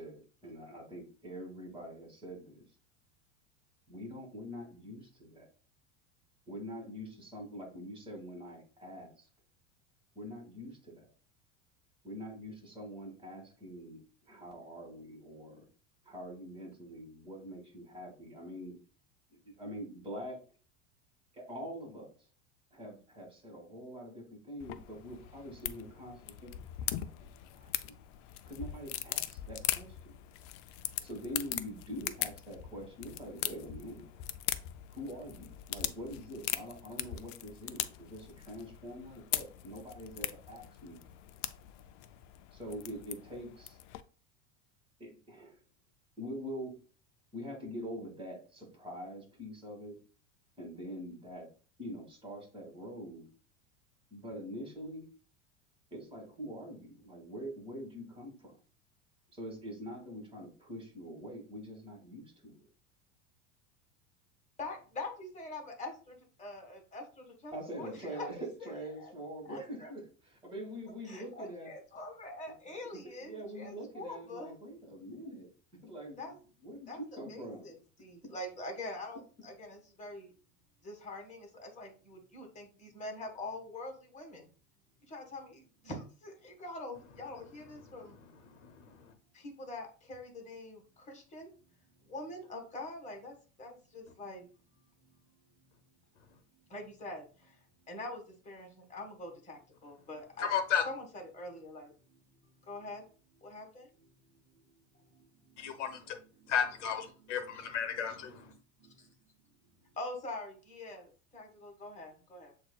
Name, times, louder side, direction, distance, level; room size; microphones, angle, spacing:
voice 1, 0.0-2.6 3.9-5.5 6.5-9.3 10.1-11.1 12.0-14.0 14.3-15.6 16.0-18.8 19.3-20.4 21.3-22.1 22.7-26.5 26.8-27.3 27.5-27.9 28.5-30.2 31.0-34.1 34.9-41.0 42.5-43.8 45.0-45.6 46.2-46.7 47.3-50.0 50.6-51.5 51.8-53.3 54.1-55.1 55.9-58.5 59.3-62.5 67.5-71.7 73.2-75.5 75.8-76.4 76.6-77.8, equal, 15° right, 2.2 m, -44 dB
sound 1, 24.6-44.0, left 13 dB, 55° left, 0.5 m, -40 dB
voice 2, 64.6-68.4 69.0-69.1 69.4-69.9 71.0-74.6 76.2-76.4 76.9-77.0 77.3-80.3 80.8-84.5 85.1-88.2 89.3-91.5 92.0-94.5 95.0-95.3 96.5-100.5 100.8-102.2 102.6-103.0 103.4-106.5 107.2-107.7 108.1-108.3 108.8-109.1 109.8-112.5, left 2 dB, 20° left, 1.7 m, -45 dB
voice 3, 88.7-89.0 100.4-100.8 105.6-106.2 106.5-108.5, left 7 dB, 75° left, 1.0 m, -33 dB
7.8 x 2.7 x 2.4 m
hypercardioid pair, 95°, 36 cm